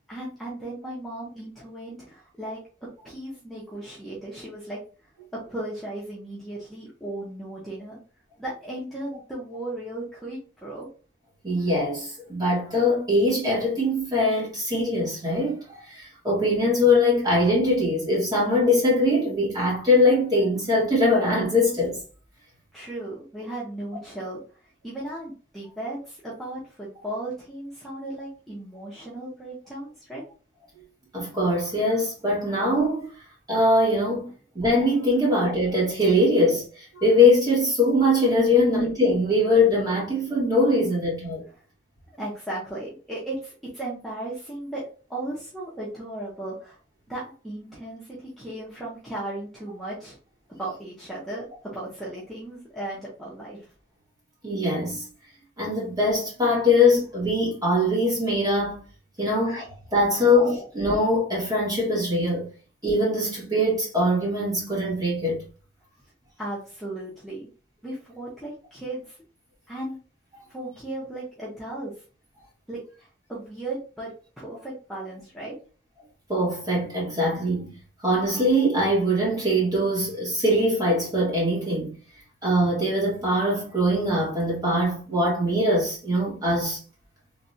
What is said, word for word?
and and then my mom intervened like a peace negotiator. She was like, apologize immediately or no dinner. That ended the war real quick, bro. Yes, but the age everything felt serious, right? Opinions were like identities. If someone disagreed, we acted like they insulted our ancestors. True, we had no chill. Even our debates about football teams sounded like emotional breakdowns, right? Of course, yes. But now, uh, you know, when we think about it, it's hilarious. We wasted so much energy on nothing. We were dramatic for no reason at all. Exactly. I- It's it's embarrassing but also adorable. That intensity came from caring too much about each other, about silly things, and about life. Yes. And the best part is we always made up, you know, that's how no, a friendship is real. Even the stupid arguments couldn't break it. Absolutely. We fought like kids and forgave like adults. Like a weird but perfect balance, right? Perfect, exactly. Honestly, I wouldn't trade those silly fights for anything. Uh, they were the part of growing up and the part of what made us, you know, us.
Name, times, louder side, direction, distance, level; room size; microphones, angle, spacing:
voice 1, 0.1-2.6 3.0-8.0 8.4-10.9 22.7-30.2 38.5-38.7 41.5-41.6 42.1-44.8 45.1-46.8 47.1-50.2 50.5-53.6 60.1-60.2 66.4-67.5 67.8-69.2 69.7-70.0 70.5-71.9 72.7-74.1 74.4-75.6, right 1 dB, ahead, 0.9 m, -36 dB
voice 2, 11.4-22.0 31.1-33.0 33.5-41.4 54.4-55.1 55.6-58.8 59.2-59.6 59.9-62.5 62.8-65.4 76.3-77.7 78.0-81.9 82.4-86.8, left 1 dB, 20° right, 1.8 m, -22 dB
3.3 x 3.2 x 2.8 m
head